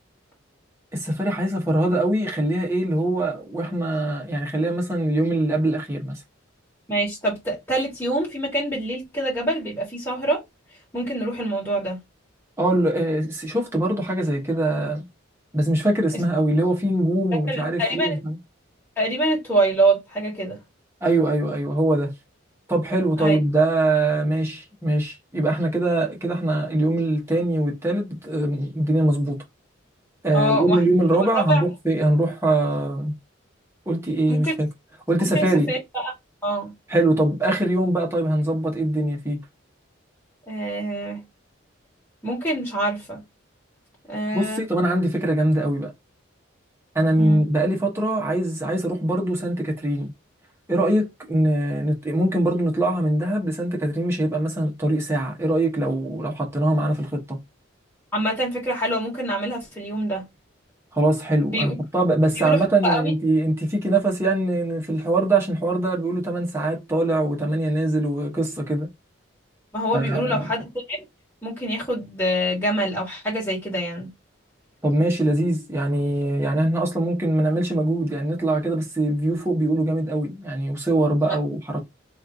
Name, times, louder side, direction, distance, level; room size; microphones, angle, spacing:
voice 1, 0.9-6.2 12.6-15.1 15.5-18.4 21.0-22.1 22.7-29.4 30.2-33.1 33.9-34.7 35.1-35.7 36.9-39.4 44.3-45.9 46.9-50.1 50.7-57.4 60.9-68.9 69.9-70.5 74.8-81.8, right 1 dB, 15° right, 1.0 m, -22 dB
voice 2, 6.9-10.4 10.9-12.0 16.1-16.2 17.5-18.2 19.0-20.6 23.2-23.4 30.3-30.8 31.2-31.6 34.3-34.5 35.3-36.1 36.4-36.7 40.5-41.2 42.2-43.2 44.1-44.7 47.2-47.4 58.1-60.2 61.5-61.7 62.3-63.1 69.7-71.0 71.4-74.1, right 1 dB, 10° left, 1.7 m, -25 dB
3.1 x 2.4 x 3.7 m
head